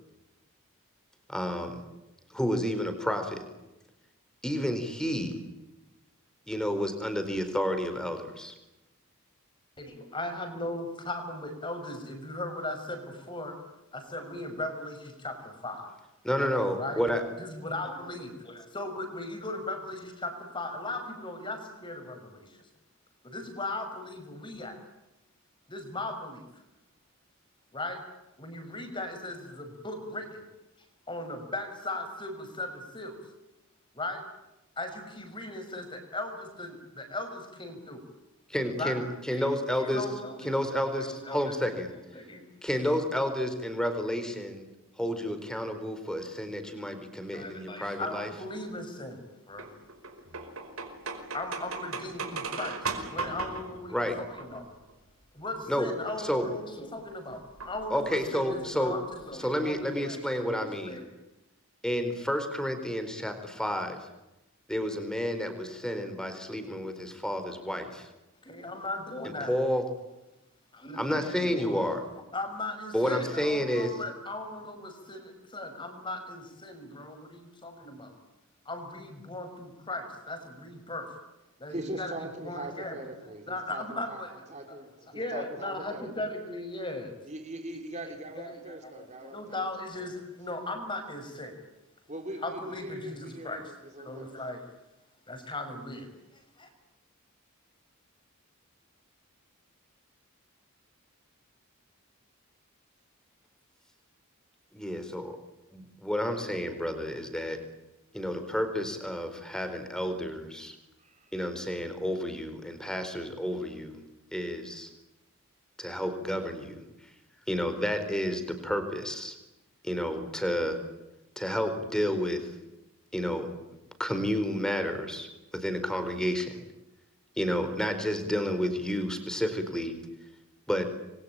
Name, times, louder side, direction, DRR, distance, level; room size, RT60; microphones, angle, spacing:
voice 1, 1.3-1.8 2.3-3.4 4.4-5.4 6.5-8.5 16.2-17.2 38.5-40.0 40.4-41.9 42.6-44.6 45.0-48.3 53.9-54.2 55.7-55.9 56.2-56.5 57.9-58.9 59.4-61.0 61.8-64.0 64.7-68.1 69.5-69.9 71.0-72.0 72.9-73.9 104.7-105.4 105.7-107.6 108.1-110.8 111.3-114.0 114.3-114.9 115.8-116.8 117.5-119.4 119.8-120.8 121.4-122.5 123.1-123.5 124.0-126.6 127.4-129.9 130.7-130.9, equal, 5° left, 7 dB, 4.4 m, -30 dB
voice 2, 9.8-13.5 13.9-15.9 16.8-17.0 17.4-22.6 23.2-24.8 25.7-26.6 27.7-28.0 28.4-30.4 31.1-33.2 33.9-34.2 34.8-38.0 38.8-39.0 39.3-40.5 41.0-41.5 42.1-42.4 47.3-49.7 51.3-54.7 55.3-61.1 68.4-69.6 70.7-71.9 72.3-78.1 78.7-81.1 81.6-82.1 82.4-83.0 83.5-84.6 85.1-87.1 87.7-88.0 88.4-91.6 92.4-93.6 94.0-94.6 95.3-96.7, left 2 dB, 20° left, 6 dB, 5.9 m, -38 dB
sound 1, 49.6-54.9 55.9-56.3 57.6-58.2 58.6-58.7 58.8-58.9 59.2-59.6, right 4 dB, 70° right, 5.1 m, -38 dB
voice 3, 81.7-86.3 87.2-89.6 89.9-90.3 92.1-94.4 111.0-111.3, right 1 dB, 30° right, 5 dB, 3.0 m, -41 dB
28.0 x 23.5 x 9.0 m, 1.0 s
head